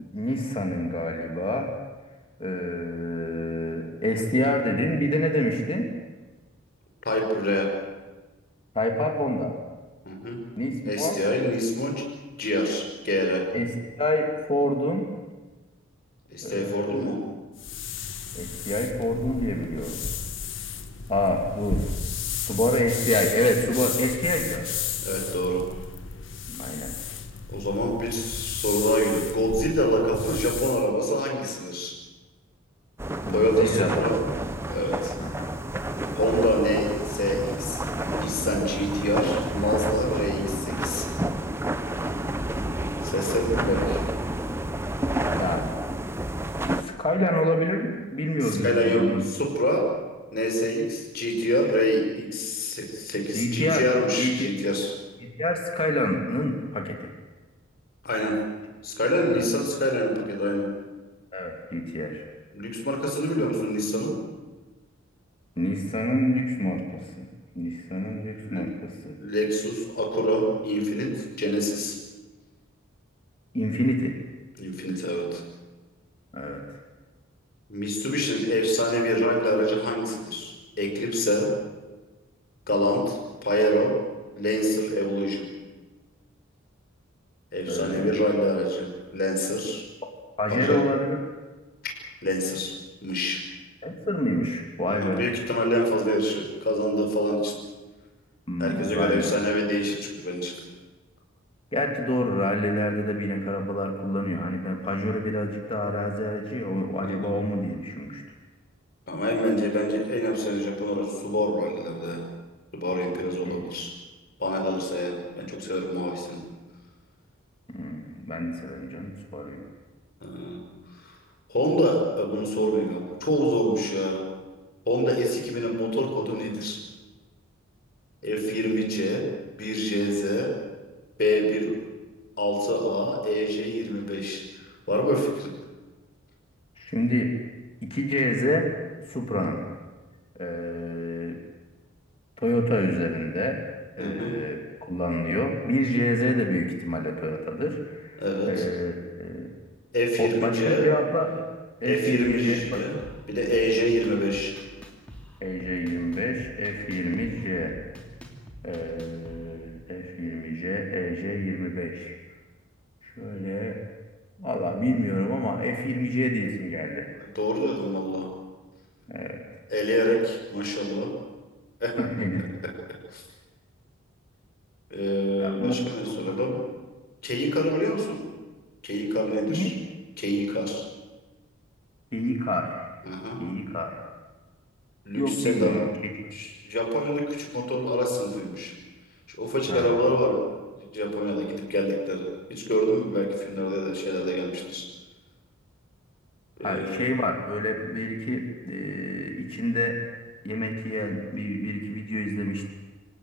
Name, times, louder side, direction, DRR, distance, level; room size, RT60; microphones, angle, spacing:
voice 1, 0.0-1.7 2.4-5.9 8.7-9.5 10.6-11.1 13.5-15.0 16.4-17.1 18.3-20.0 21.1-21.8 22.4-24.6 26.5-26.9 33.2-34.0 35.2-35.5 45.3-45.7 46.8-49.3 53.3-53.9 54.2-54.5 55.2-57.1 59.3-59.5 61.3-62.2 65.6-67.3 67.5-69.2 73.5-74.1 76.3-76.6 87.7-88.1 90.4-91.2 93.8-95.2 98.5-99.3 101.7-108.2 113.6-113.7 117.7-119.6 136.8-137.3 137.8-138.6 139.1-139.6 140.4-141.4 142.4-143.6 144.0-144.6 144.9-149.5 150.2-151.4 151.8-152.8 155.4-157.8 158.6-162.2 163.0-163.8 164.4-167.1 169.1-169.4 172.0-172.5 175.4-175.7 176.1-176.3 179.5-179.7 182.1-182.9 183.4-184.0 185.1-185.8 189.7-189.9 196.6-200.0 200.4-202.7, left 1 dB, 25° left, 4 dB, 3.0 m, -27 dB
voice 2, 7.1-7.7 10.1-10.4 10.9-12.0 12.4-13.4 16.3-17.2 25.0-25.6 27.5-31.9 33.3-34.2 34.7-35.1 36.2-37.8 38.1-41.0 43.0-44.0 48.6-49.9 50.3-54.9 58.0-58.3 58.8-60.7 62.5-64.1 68.5-68.7 69.2-71.1 71.4-72.0 74.6-75.4 77.7-81.5 82.7-83.9 84.4-85.4 87.5-89.8 90.5-90.8 92.2-92.7 93.0-93.4 94.9-97.5 98.6-100.5 107.0-107.4 109.1-112.2 112.7-113.9 114.4-116.4 120.2-120.6 121.0-121.1 121.5-124.2 124.9-126.8 128.2-129.2 129.6-130.5 131.2-131.7 132.4-134.4 134.9-135.5 144.0-144.3 148.2-148.6 149.9-150.9 151.8-153.0 153.3-154.5 167.2-168.3 169.7-171.1 171.8-172.0 173.1-173.2 174.9-176.6 177.2-178.2 178.8-179.7 180.2-180.8 183.1-183.4 185.1-185.8 186.3-188.7 189.3-190.4 190.9-194.8 196.6-197.0, equal, 50° left, 3 dB, 5.4 m, -26 dB
sound 1, 17.6-30.9, left 6 dB, 70° left, 1.7 m, -33 dB
sound 2, 33.0-46.8, right 1 dB, 15° right, 1.1 m, -30 dB
sound 3, 151.8-159.8, equal, 5° left, 3.1 m, -45 dB
26.0 x 17.5 x 9.3 m, 1.2 s
head